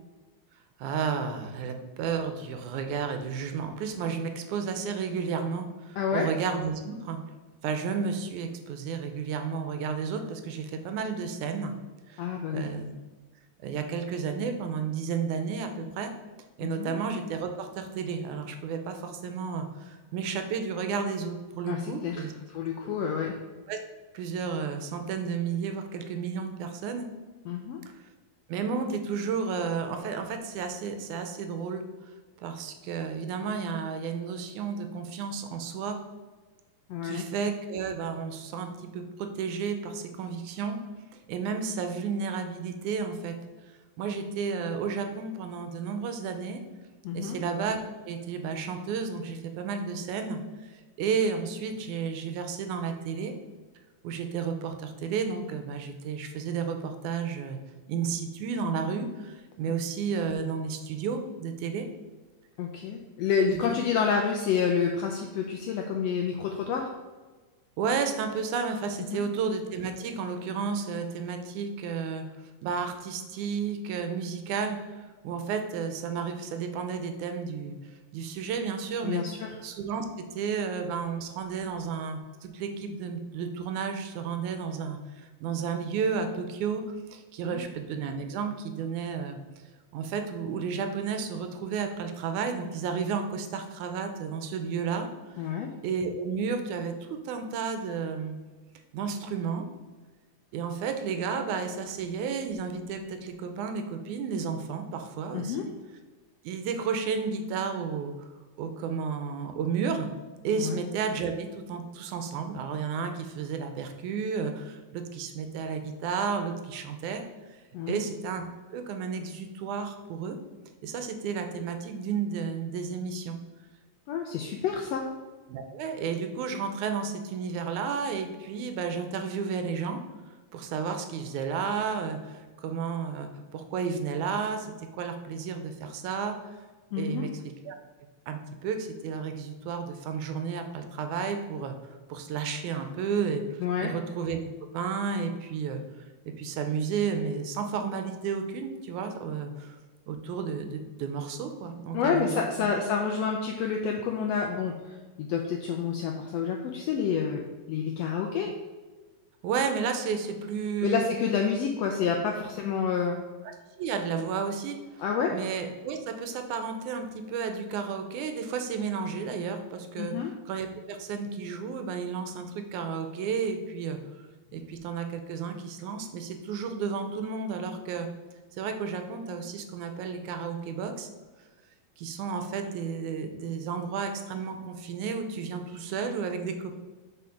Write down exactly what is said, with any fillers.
Ah, la peur du regard et du jugement. En plus, moi, je m'expose assez régulièrement Ah au ouais? regard des autres, hein. Enfin, je me suis exposée régulièrement au regard des autres parce que j'ai fait pas mal de scènes, Ah bah heu, oui. il y a quelques années, pendant une dizaine d'années à peu près et Mmh. notamment j'étais reporter télé. Alors je pouvais pas forcément, heu, m'échapper du regard des autres pour le Ah c'est coup clair. et Pour le coup, heu, ouais. ouais, plusieurs, heu, centaines de milliers, voire quelques millions de personnes. Mmh mh. Mais bon, tu es toujours, heu, en fait en fait, c'est assez c'est assez drôle parce qu'évidemment, il y a il y a une notion de confiance en soi qui Ouais. fait que, ben, on se sent un petit peu protégé par ses convictions et même sa vulnérabilité, en fait. Moi, j'étais, heu, au Japon pendant de nombreuses années Mmh et c'est mh. là-bas que j'ai été, bah, chanteuse, donc j'ai fait pas mal de scènes et ensuite j'ai j'ai versé dans la télé où j'étais reporter télé, donc heu, bah, j'étais je faisais des reportages, heu, in situ dans la rue, mais aussi, heu, dans les studios de télé OK. Le et quand tu du dis dans la rue, c'est, heu, le principe, tu sais, là, comme les micro-trottoirs? Ouais, c'est un peu ça, mais enfin, c'était Mmh. autour de thématiques, en l'occurrence, heu, thématiques, heu, bah, artistiques, heu, musicales, où en fait, heu, ça m'arrive ça dépendait des thèmes du du sujet, bien sûr, Bien mais sûr. souvent c'était, heu, ben, on se rendait dans un toute l'équipe de de tournage se rendait dans un dans un lieu à Tokyo qui re je peux te donner un exemple, qui donnait, heu, en fait, où où les Japonais se retrouvaient après le travail, donc ils arrivaient en costard-cravate dans ce lieu-là Ouais. et au mur, tu avais tout un tas de, mmh, d'instruments et en fait, les gars, bah, ils s'asseyaient, ils invitaient peut-être les copains, les copines, les enfants parfois Mmh aussi. mh. Ils décrochaient une guitare au au comment, au mur et ils se Ouais. mettaient à jammer tout en tous ensemble. Alors il y en a un qui faisait la percu, heu, l'autre qui se mettait à la guitare, l'autre qui chantait et Ouais. c'était un peu comme un exutoire pour eux et ça, c'était la thématique d'une de des émissions. Ah, c'est super ça! Bah, ouais et du coup, je rentrais dans cet univers-là et puis, bah, j'interviewais les gens pour savoir ce qu'ils faisaient là, heu, comment, heu, pourquoi ils venaient là, c'était quoi leur plaisir de faire ça Mmh et ils mh. m'expliquaient un petit peu que c'était leur exutoire de fin de journée après le travail pour, heu, pour se lâcher un peu et et Ouais. retrouver les copains et puis, heu et puis s'amuser, mais sans formalité aucune, tu vois? Heu, autour de de de morceaux, quoi, donc il y Ouais, mais avait ça ça ça rejoint un petit peu le thème comme on a bon, ils doivent peut-être sûrement aussi avoir ça au Japon, tu sais les, heu, les les karaokés? ouais, mais là, c'est c'est Mais là, c'est plus que de la musique quoi, c'est il y a pas forcément, heu ah si, si, il y a de la voix aussi, Ah ouais? mais oui, ça peut s'apparenter un petit peu à du karaoké. Des fois, c'est mélangé d'ailleurs, parce que Mmh mh. quand il y a plus personne qui joue, et ben, ils lancent un truc karaoké et puis, heu et puis tu en as quelques-uns qui se lancent, mais c'est toujours devant tout le monde. Alors que c'est vrai qu'au Japon, tu as aussi ce qu'on appelle les karaoké box, qui sont en fait des des endroits extrêmement confinés où tu viens tout seul ou avec des copains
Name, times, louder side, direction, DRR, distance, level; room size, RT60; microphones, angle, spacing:
voice 1, 0.8-7.2 7.6-11.7 12.1-12.3 12.5-12.9 13.6-16.1 16.6-22.3 23.7-23.8 24.1-27.1 28.5-31.8 32.4-36.0 37.0-40.8 41.1-43.3 44.0-46.6 47.1-47.8 48.1-50.4 51.0-53.3 54.0-57.6 57.9-61.9 63.5-63.6 67.8-72.3 72.6-77.8 78.1-79.2 79.6-86.8 87.1-89.4 89.9-95.1 95.8-98.4 98.9-99.7 100.5-105.7 106.4-108.3 108.6-110.1 110.4-117.2 117.9-118.5 118.7-120.4 120.8-123.4 125.5-130.0 130.5-134.7 135.0-136.4 137.0-137.3 137.6-137.8 138.3-141.8 142.1-144.4 144.7-145.8 146.3-149.8 150.1-152.3 152.6-152.7 159.4-161.0 163.8-165.0 165.3-174.0 174.5-178.1 178.6-181.1 182.0-186.7, right 6 dB, 85° right, 6 dB, 2.1 m, -32 dB
voice 2, 6.0-6.3 12.2-12.7 16.6-16.9 21.7-23.4 27.5-27.8 36.9-37.3 47.0-47.4 62.6-66.9 69.1-69.3 79.0-79.5 87.4-87.6 95.4-95.7 105.3-105.7 110.6-110.7 117.7-118.0 124.1-125.1 136.9-137.3 143.6-143.9 151.9-158.6 160.8-163.2 165.0-165.3 170.0-170.3, left 6 dB, 85° left, 2 dB, 1.4 m, -29 dB
7.0 x 4.4 x 4.9 m, 1.3 s
omnidirectional pair, 3.5 m